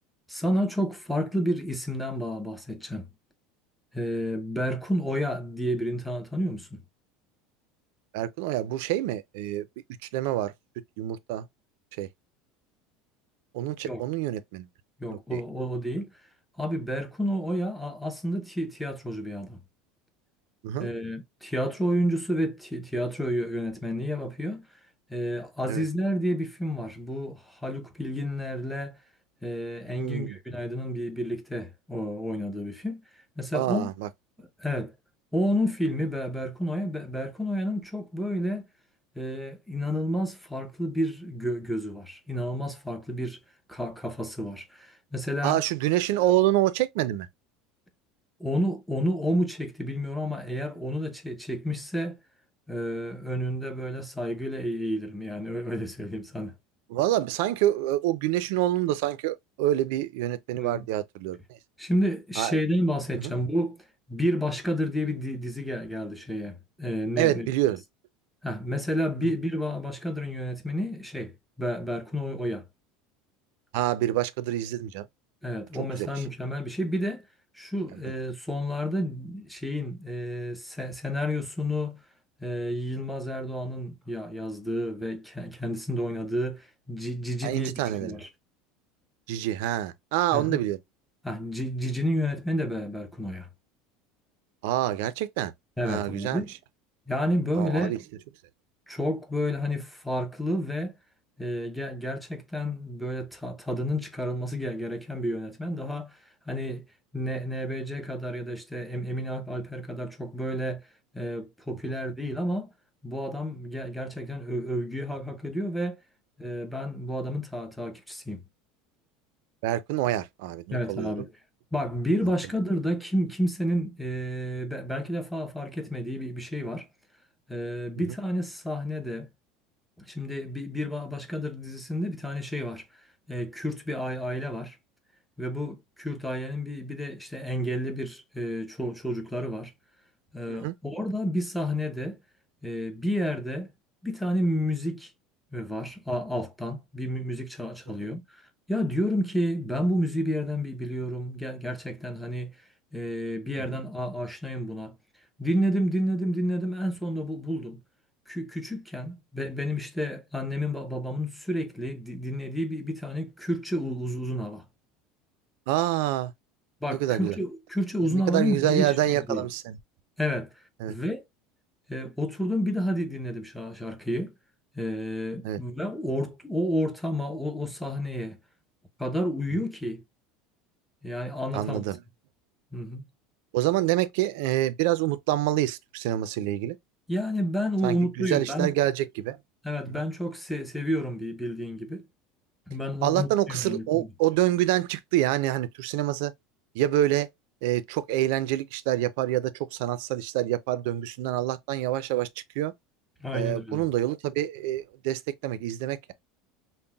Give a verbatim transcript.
Sana çok farklı bir isimden bağ bahsedeceğim. Ee, Berkun Oya diye birini tan tanıyor musun? Erkun Oya bu şey mi? Ee, bir üçleme var. Süt, yumurta şey. Onun çe- Yok. onun yönetmeni mi? Yok, Yok o, değil. o, o değil. Abi Berkun Oya a- aslında ti- tiyatrocu bir adam. Hı hı. Ee, tiyatro oyuncusu ve ti- tiyatro yö- yönetmenliği yapıyor. Ee, Evet. Azizler diye bir film var. Bu Haluk Bilginer'le e, Engin Hmm. Gü- Günaydın'ın bir birlikte o, oynadığı bir film. Mesela o Aa bak. Evet. O onun filmi Be- Berkun Oya. Be- Berkun Oya'nın çok böyle e, inanılmaz farklı bir gö- gözü var. İnanılmaz farklı bir ka- kafası var. Aa Mesela şu Güneş'in oğlunu o çekmedi mi? onu onu o mu çekti bilmiyorum ama eğer onu da çe- çekmişse e, önünde böyle saygıyla eğ- eğilirim. Yani ö- öyle söyleyeyim sana. Valla sanki o, o Güneş'in oğlunun da sanki öyle bir yönetmeni var diye hatırlıyorum. Neyse. Şimdi Ha, şeyden hı hı. bahsedeceğim. Bu Bir Başkadır diye bir di- dizi gel- geldi şeye. E, ne, Evet biliyorum. Netflix. Ha, mesela Hı hı. bir, bir Ba- Başkadar'ın yönetmeni şey Be- Berkun Oy- Oya. Ha bir başkadır izledim canım. Evet, o Çok güzel mesela iş. mükemmel bir şey. Bir de şu Mükemmel. e, sonlarda şeyin e, se- senaryosunu e, Yılmaz Erdoğan'ın ya yazdığı ve ke- kendisinde oynadığı Ci- Ha Cici diye İnci bir film Taneleri. var. Cici ha. Aa onu da Evet. biliyorum. Ha, Ci- Cici'nin yönetmeni de Be- Berkun Oya. Aa gerçekten. Evet Ha abi. güzelmiş. Yani Aa böyle abi işte çok güzel. çok böyle hani farklı ve e, ge- gerçekten böyle ta- tadının çıkarılması ge- gereken bir yönetmen. Daha hani N NBC kadar ya da işte Em- Emin Alp Alper kadar çok böyle e, popüler değil ama bu adam ge- gerçekten ö- övgüyü hak, hak ediyor ve e, ben bu adamın ta takipçisiyim. Berkun Oyar abi not Evet abi. alıyorum. Bak Bir Hı hı. Başkadır da kim kimsenin e, be- belki de fa- fark etmediği bir, bir şey var. E, Hı Bir hı. tane sahnede şimdi bir, bir Ba- Başkadır dizisinde bir tane şey var. E, Kürt bir ai- aile var. Ve bu Kürt ailenin bir, bir de işte engelli bir e, ço- çocukları var. Hı E, hı. Orada bir sahnede e, bir yerde bir tane müzik var a- alttan. Bir mü- müzik çal- çalıyor. Ya diyorum ki ben bu müziği bir yerden bir biliyorum. Ger- gerçekten hani e, bir Hı hı. yerden a- aşinayım buna. Dinledim, dinledim, dinledim. En sonunda bu buldum. Kü- küçükken be- benim işte annemin ba- babamın sürekli di- dinlediği bir, bir tane Kürtçe uz- uzun hava. Aa ne Bak kadar Kürtçe, güzel. Kürtçe uzun Ne kadar havanın güzel giriş yerden müziği. yakalamış seni. Evet. Evet. Ve e, oturdum bir daha di- dinledim şa- şarkıyı. E, Evet. Ve ort o ortama, o, o sahneye o kadar Hı hı. uyuyor ki yani anlatamam Anladım. sana. Hı hı. O zaman demek ki e, biraz umutlanmalıyız Türk sineması ile ilgili. Yani ben u- Sanki güzel umutluyum. işler Ben gelecek gibi. evet Hı hı. ben çok se- seviyorum bir bildiğin gibi. Ben u- Allah'tan o umutluyum kısır o, yani. o döngüden çıktı yani hani Türk sineması ya böyle e, çok eğlencelik işler yapar ya da çok sanatsal işler yapar döngüsünden Allah'tan yavaş yavaş çıkıyor. Aynen E, öyle. bunun da yolu tabii e, desteklemek, izlemek.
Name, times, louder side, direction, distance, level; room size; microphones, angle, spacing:
voice 1, 0.3-3.1 3.9-6.8 13.8-14.0 15.0-16.1 16.6-19.6 20.8-24.7 25.1-29.0 29.4-33.0 33.4-33.9 34.4-34.9 35.3-38.6 39.2-43.4 43.7-45.6 48.4-52.2 52.7-56.5 60.5-60.9 61.8-63.8 64.1-67.5 68.4-72.6 75.4-77.2 77.5-82.0 82.4-88.3 90.3-90.6 91.2-93.5 95.8-96.5 97.1-97.9 98.9-100.9 101.4-106.2 106.5-106.8 107.1-110.8 111.1-112.7 113.0-116.0 116.4-118.4 120.7-121.3 121.7-126.9 127.5-129.3 130.1-132.8 133.3-134.8 135.4-139.7 140.3-142.2 142.6-143.7 144.0-145.1 145.5-148.4 148.7-152.5 152.9-154.9 155.4-157.8 158.3-164.6 166.8-169.5 170.2-171.2 171.9-174.3 174.7-178.4 179.0-180.0 181.0-181.9 182.7-183.0 187.1-188.7 189.6-192.0 192.7-194.1 203.2-203.9, equal, ahead, 0.7 m, -30 dB
voice 2, 8.1-9.7 10.1-10.5 11.0-11.4 12.0-12.1 13.5-14.7 15.1-15.4 20.6-20.9 25.7-25.8 30.0-30.4 33.5-34.1 45.4-47.3 56.9-61.4 62.4-62.6 63.2-63.3 67.2-67.8 69.2-69.3 73.7-75.1 76.0-76.1 87.4-88.1 89.3-90.8 94.6-95.5 95.8-96.4 97.6-98.0 111.9-112.0 119.6-121.1 140.5-140.7 165.7-166.3 167.0-167.4 168.1-169.8 170.8-170.9 175.4-175.6 181.5-182.0 183.5-186.8 187.8-189.4 193.0-196.3 196.7-197.3 197.6-202.3 202.6-202.7 203.3-206.1, right 14 dB, 75° right, 0.4 m, -27 dB
5.3 x 2.1 x 2.3 m
supercardioid pair, 125°, 0 cm